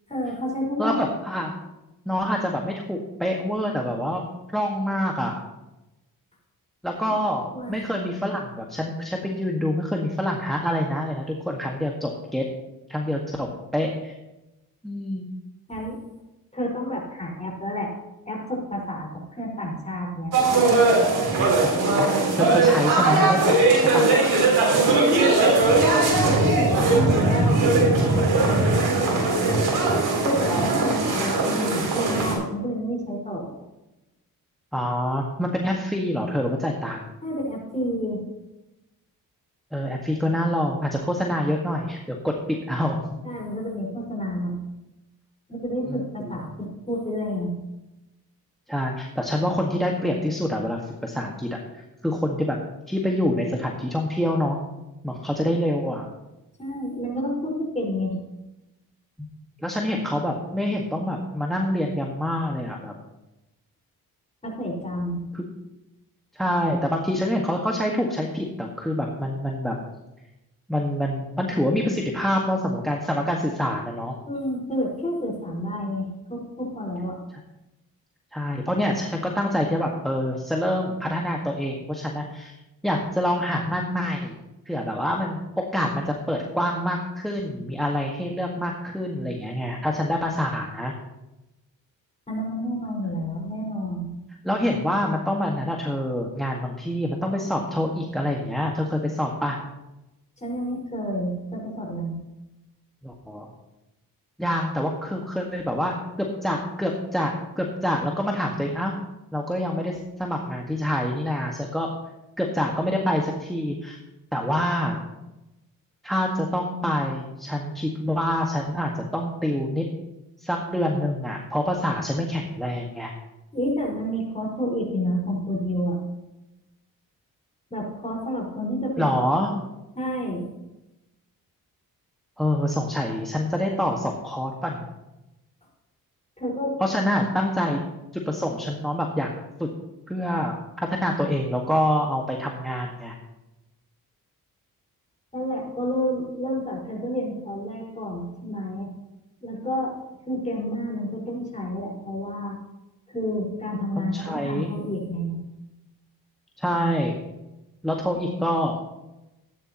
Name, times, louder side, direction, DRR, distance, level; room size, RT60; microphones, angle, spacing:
voice 1, 0.1-1.0 7.5-7.9 15.7-16.0 16.5-17.9 18.3-19.1 19.4-20.4 22.4-22.7 24.8-29.6 30.2-33.5 37.2-38.2 43.2-44.6 45.5-47.5 56.6-58.2 64.4-65.2 74.3-77.2 92.3-94.1 100.4-102.2 123.5-126.0 127.7-129.0 129.9-130.5 136.4-136.8 145.3-148.9 149.4-149.9 150.2-152.6 153.1-155.4, equal, 20° left, -1 dB, 5.1 m, -29 dB
voice 2, 0.8-1.5 2.0-4.2 4.5-5.4 6.8-12.4 12.9-14.1 14.8-15.2 21.4-22.1 22.4-24.1 30.8-31.2 34.7-37.0 39.7-43.2 45.9-46.3 48.7-51.6 52.0-52.6 52.9-54.6 55.0-56.1 59.2-59.3 59.6-62.9 65.3-65.4 66.3-69.8 70.7-74.1 77.3-77.4 78.3-82.5 82.8-84.3 84.6-90.9 94.4-99.6 103.0-103.5 104.4-108.9 109.3-111.9 112.4-114.0 114.3-115.0 116.0-119.8 120.4-123.1 129.0-129.6 132.4-134.9 136.8-137.8 138.1-139.3 139.6-139.7 140.1-143.1 154.0-154.7 156.6-157.2 157.8-158.8, equal, ahead, 0 dB, 1.7 m, -26 dB
sound 1, 20.3-32.3, right 3 dB, 80° right, 3.9 m, -20 dB
15.0 x 11.0 x 3.1 m, 0.97 s
cardioid pair, 75°, 38 cm